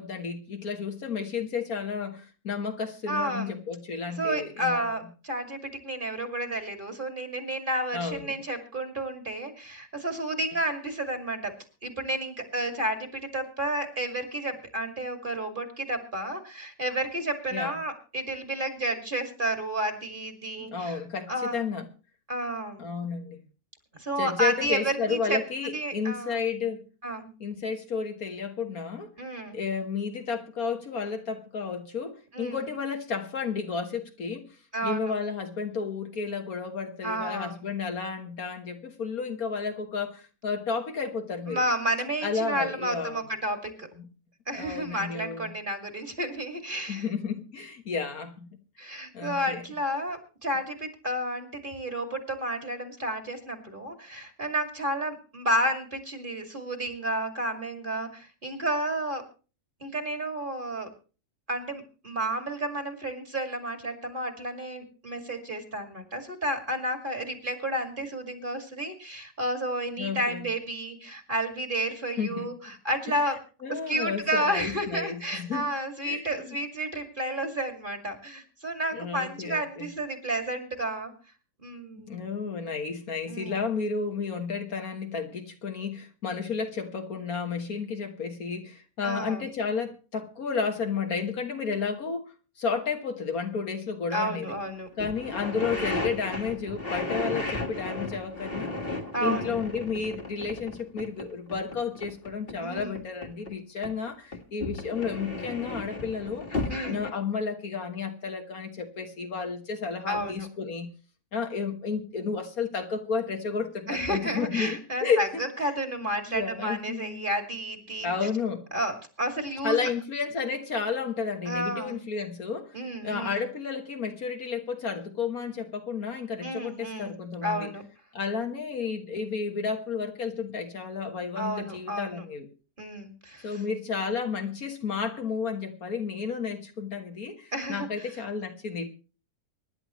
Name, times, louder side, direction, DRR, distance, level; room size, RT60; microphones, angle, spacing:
voice 1, 0.0-4.9 7.9-8.3 17.5-17.7 20.6-21.9 22.8-23.4 24.2-26.8 27.4-29.1 29.5-34.5 34.8-41.6 42.2-43.2 44.5-45.5 46.9-48.5 49.1-49.6 70.0-70.4 72.2-72.5 73.1-73.2 73.6-75.7 76.0-76.6 78.9-79.9 82.1-94.6 95.0-98.7 99.2-106.5 106.9-110.9 111.3-115.3 116.3-117.3 118.0-118.7 119.6-122.8 123.0-127.7 128.1-132.5 133.4-138.9, left 5 dB, 60° left, 5 dB, 1.8 m, -32 dB
voice 2, 3.1-3.5 4.2-11.5 11.8-21.0 21.3-21.6 22.3-22.9 24.0-25.4 25.7-26.4 27.0-27.3 29.2-29.6 32.3-32.6 34.7-35.1 37.0-37.6 41.5-43.9 44.5-47.1 48.8-59.2 59.8-60.9 61.5-73.4 73.7-81.1 81.6-82.3 83.3-83.6 89.0-89.5 94.1-94.9 99.1-99.5 102.6-103.0 106.7-107.0 110.1-110.5 113.9-118.3 118.7-119.9 121.5-122.0 122.7-123.4 126.4-127.2 127.4-127.8 131.4-132.2 132.8-133.6 137.5-138.1, right 1 dB, 30° right, 6 dB, 2.5 m, -31 dB
sound 1, 94.6-94.7 95.0-103.5 103.8-107.1, left 2 dB, 35° left, 1.9 m, -34 dB
24.5 x 10.5 x 3.1 m, 0.35 s
omnidirectional pair, 1.8 m